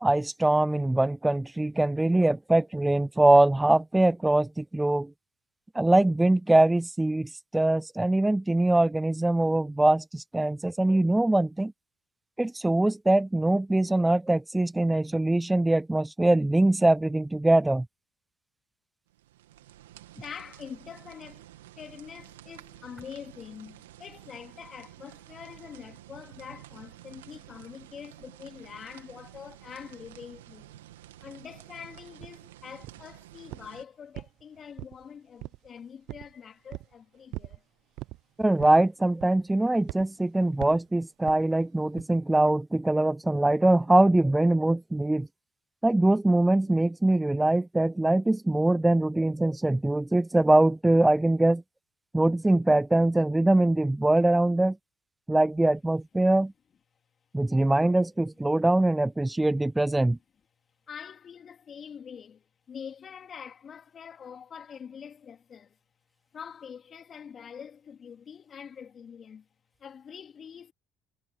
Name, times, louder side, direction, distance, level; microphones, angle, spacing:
voice 1, 0.0-5.1 5.8-11.7 12.4-17.9 38.4-45.3 45.8-51.6 52.1-54.8 55.3-56.5 57.3-60.2, right 2 dB, 10° right, 0.4 m, -23 dB
sound 1, 19.1-33.8, right 15 dB, 85° right, 2.4 m, -51 dB
voice 2, 20.1-30.9 31.2-37.7 60.9-65.8 66.3-69.5 69.8-70.7, left 7 dB, 45° left, 3.6 m, -45 dB
sound 2, 32.2-32.4 32.8-33.1 33.5-33.8 34.1-35.0 35.4-35.7 36.1-36.3 36.7-36.9 37.3-37.6 38.0-38.2 38.6-38.9 39.2-39.5 39.9-40.1 40.6-40.9 41.3-41.5 42.0-42.1, right 19 dB, 65° right, 0.7 m, -40 dB
hypercardioid pair, 60°, 0 cm